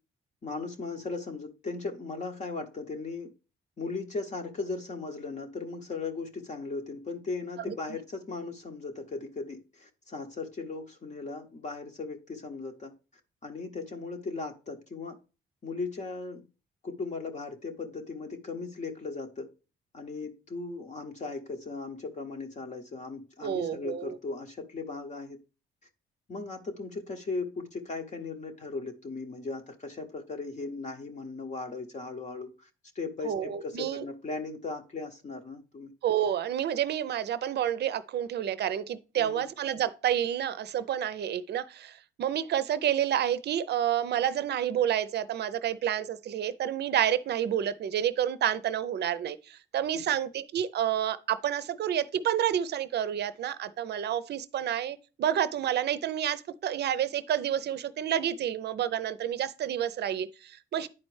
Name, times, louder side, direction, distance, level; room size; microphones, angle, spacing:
voice 1, 0.4-3.3 3.8-12.9 13.4-15.2 15.6-16.5 16.8-19.5 19.9-25.4 26.3-32.7 32.9-35.9 39.2-39.5 49.9-50.0, left 3 dB, 35° left, 0.8 m, -37 dB
voice 2, 23.4-24.2 33.2-34.0 36.0-60.9, right 10 dB, 55° right, 0.5 m, -29 dB
9.8 x 4.2 x 3.2 m
cardioid pair, 90°, 20 cm